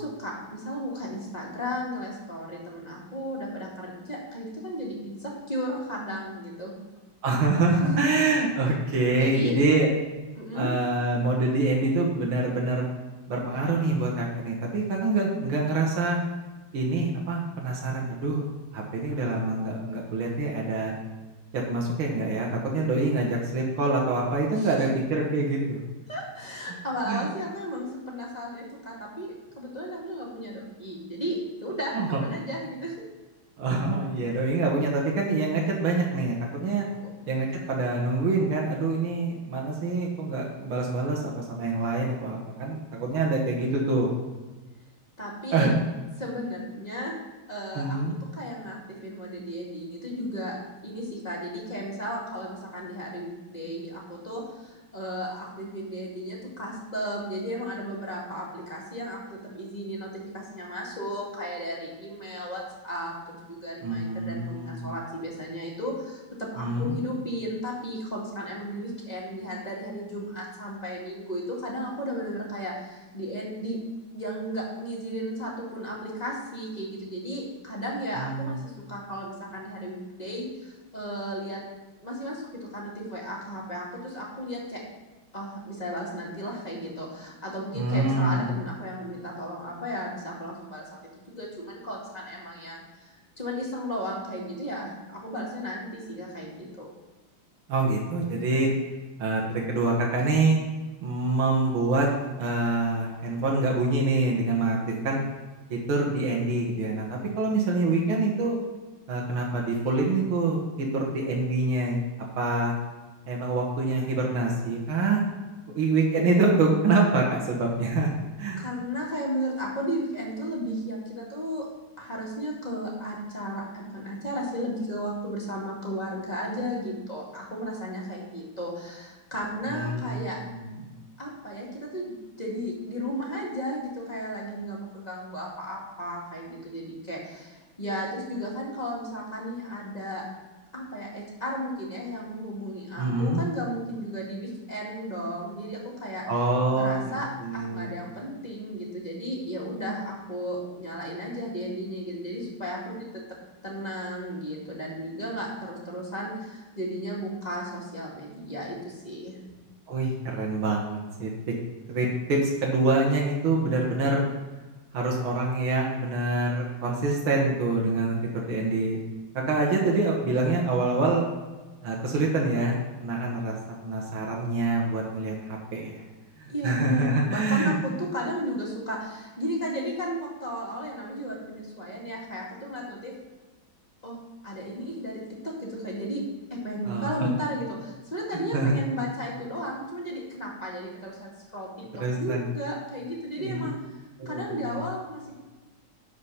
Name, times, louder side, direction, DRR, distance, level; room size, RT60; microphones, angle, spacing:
voice 1, 0.0-6.7 7.7-8.1 9.1-9.5 10.3-10.7 24.6-24.7 26.1-32.9 37.0-37.1 45.2-45.7 46.2-47.2 47.5-48.0 48.3-50.6 50.8-73.8 74.1-81.6 82.0-82.5 82.7-84.8 85.3-90.9 91.1-96.9 118.6-121.7 122.0-130.4 131.2-140.2 140.7-146.2 146.7-147.3 147.5-153.4 153.6-159.4 176.5-183.1 184.0-184.2 184.4-186.2 186.5-191.8 192.2-193.8 194.3-195.3, equal, 20° left, -4 dB, 2.4 m, -34 dB
voice 2, 7.2-9.9 10.5-12.8 13.3-16.2 16.7-18.4 18.7-20.9 21.5-25.8 27.1-27.3 31.9-32.2 33.6-36.9 37.3-44.1 45.5-45.7 47.7-48.2 63.8-64.9 66.6-67.0 78.2-78.6 87.7-88.5 97.7-98.7 99.2-100.6 101.0-102.1 102.4-104.8 105.0-105.2 105.7-108.6 109.1-112.0 112.4-112.7 113.3-115.2 115.7-118.1 118.4-118.6 129.7-130.9 143.0-143.4 146.3-147.1 147.4-147.9 159.9-161.3 161.9-164.2 164.9-169.0 169.3-171.2 171.8-173.6 173.8-176.1 176.4-177.8 186.9-187.3 188.5-188.8 191.9-192.5 193.4-193.7 194.2-194.8, right 3 dB, 80° right, -2 dB, 2.1 m, -26 dB
11.5 x 5.1 x 5.6 m, 1.2 s
omnidirectional pair, 2.2 m